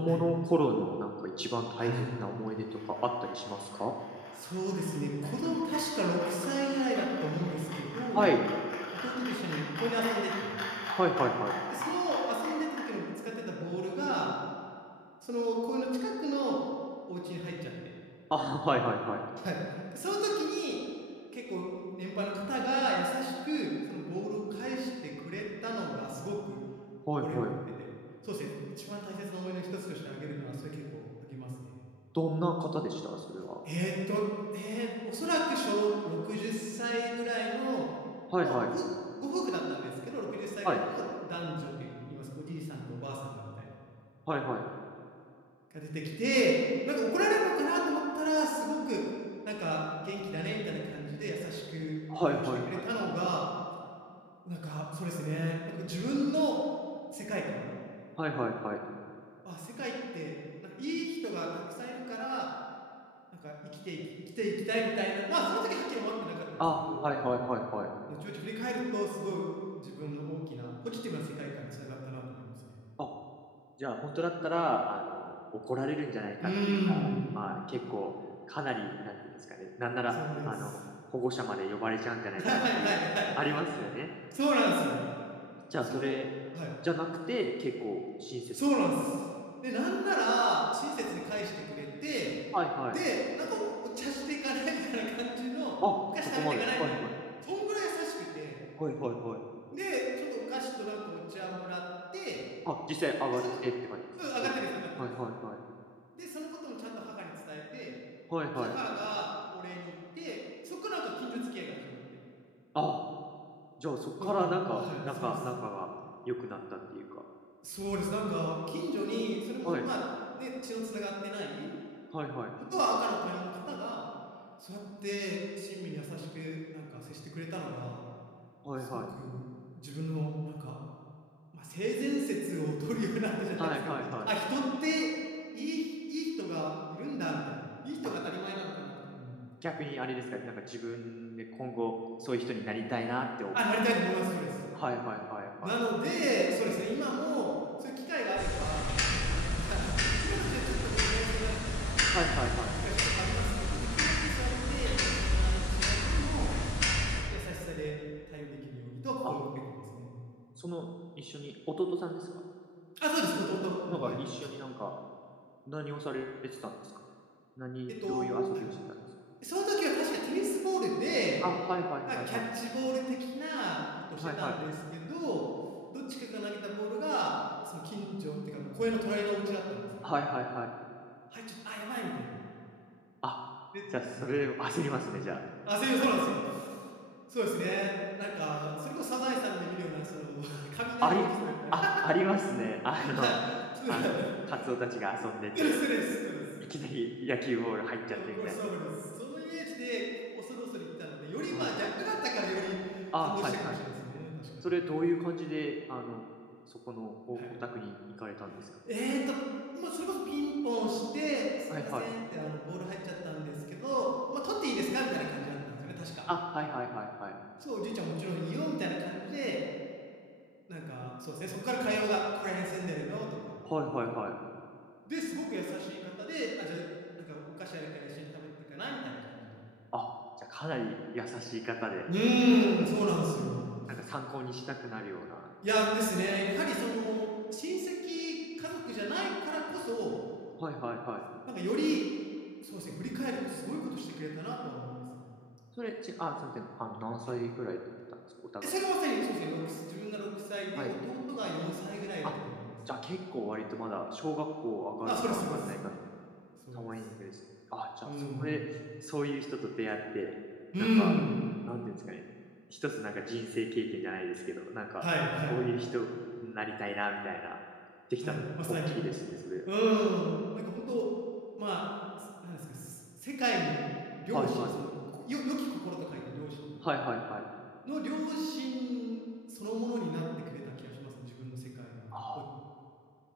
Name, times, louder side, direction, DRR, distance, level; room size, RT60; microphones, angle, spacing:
voice 1, 0.0-3.9 8.1-8.4 11.0-11.5 18.3-19.2 27.1-27.5 32.1-33.6 38.3-38.7 40.6-40.8 44.3-44.6 52.1-52.8 58.2-58.8 66.6-67.9 73.0-73.1 73.8-78.1 78.5-80.2 80.4-80.8 81.1-82.9 83.4-84.1 85.7-86.3 86.8-88.6 92.5-93.0 95.8-95.9 96.2-97.1 98.8-99.4 102.7-104.0 104.4-104.5 105.0-105.6 108.3-108.8 112.7-113.0 113.8-115.9 116.3-117.2 119.6-119.9 122.1-122.5 128.6-129.1 133.6-134.3 138.0-138.2 139.6-141.9 142.2-143.6 144.7-145.7 152.1-152.8 159.2-159.4 160.6-160.9 161.2-162.4 163.9-164.9 165.7-166.7 167.6-168.7 171.4-172.4 174.2-174.6 180.0-180.7 183.2-183.4 183.9-185.4 186.1-186.2 191.0-191.3 191.7-193.3 193.9-194.1 194.5-195.8 196.7-198.6 201.5-201.7 203.1-203.7 204.6-206.2 206.9-208.7 211.7-212.1 216.3-217.4 223.6-224.3 229.9-230.1 230.5-232.1 233.9-235.5 240.6-241.3 245.8-247.8 248.5-248.8 250.8-250.9 252.2-252.3 252.9-256.0 256.7-257.4 257.7-258.6 259.0-260.3 260.8-261.1 261.7-262.2 262.7-265.0 265.5-266.1 266.4-267.6 268.1-269.7 274.3-274.7 276.8-277.4 282.1-282.4, equal, 5° right, 2 dB, 0.4 m, -34 dB
sound 1, 2.4-12.9, left 1 dB, 75° left, 1.3 m, -41 dB
voice 2, 4.4-8.3 8.9-10.5 11.8-14.3 15.2-16.6 17.1-17.7 19.4-19.6 19.9-20.8 21.3-26.6 27.2-27.5 28.2-28.5 28.8-31.0 31.3-31.7 33.6-34.3 34.5-37.9 38.4-38.9 39.2-43.7 45.7-46.6 46.8-49.0 49.5-52.0 52.3-52.4 52.8-53.4 54.4-56.6 57.1-57.7 59.4-62.5 63.4-63.6 63.8-64.0 64.4-67.0 68.1-69.5 69.8-72.5 76.4-77.2 80.2-80.5 82.4-83.8 84.3-85.0 85.9-86.2 86.5-86.7 88.5-89.2 89.6-92.3 92.9-95.8 96.3-97.0 97.5-98.6 99.7-101.8 102.1-102.4 103.4-103.6 104.2-104.9 106.1-107.9 108.6-112.0 114.2-115.3 117.6-120.0 120.4-121.8 122.6-124.1 124.6-128.0 128.9-129.4 129.8-130.7 131.5-134.0 134.3-135.1 135.5-139.4 143.5-144.5 145.6-147.5 147.8-152.0 152.6-156.5 157.3-158.0 158.3-159.5 159.9-160.2 163.0-164.2 168.0-168.3 168.5-168.6 169.4-171.4 172.1-173.8 174.1-175.4 175.9-177.3 177.6-180.1 181.3-182.3 183.7-183.8 184.2-184.3 185.7-186.7 187.3-191.3 191.6-191.8 192.9-193.5 193.8-194.3 195.5-196.4 198.1-198.9 199.2-200.1 200.3-204.7 207.4-207.5 208.9-209.4 209.7-216.2 217.6-219.6 220.7-223.5 225.1-226.8 227.3-229.6 232.1-234.0 235.6-240.2 241.5-242.0 242.6-245.4 248.6-252.6 255.0-255.6 256.7-256.9 258.1-258.5 260.7-261.4 265.0-265.5 268.2-269.0 269.7-271.1 271.6-271.8 272.4-272.8 273.2-273.8 274.2-276.8 277.8-279.2 279.5-280.2 280.5-282.4, right 1 dB, 40° right, 0 dB, 1.0 m, -34 dB
sound 2, 148.4-157.2, left 1 dB, 55° left, 1.2 m, -30 dB
10.0 x 4.2 x 4.2 m, 2.3 s
head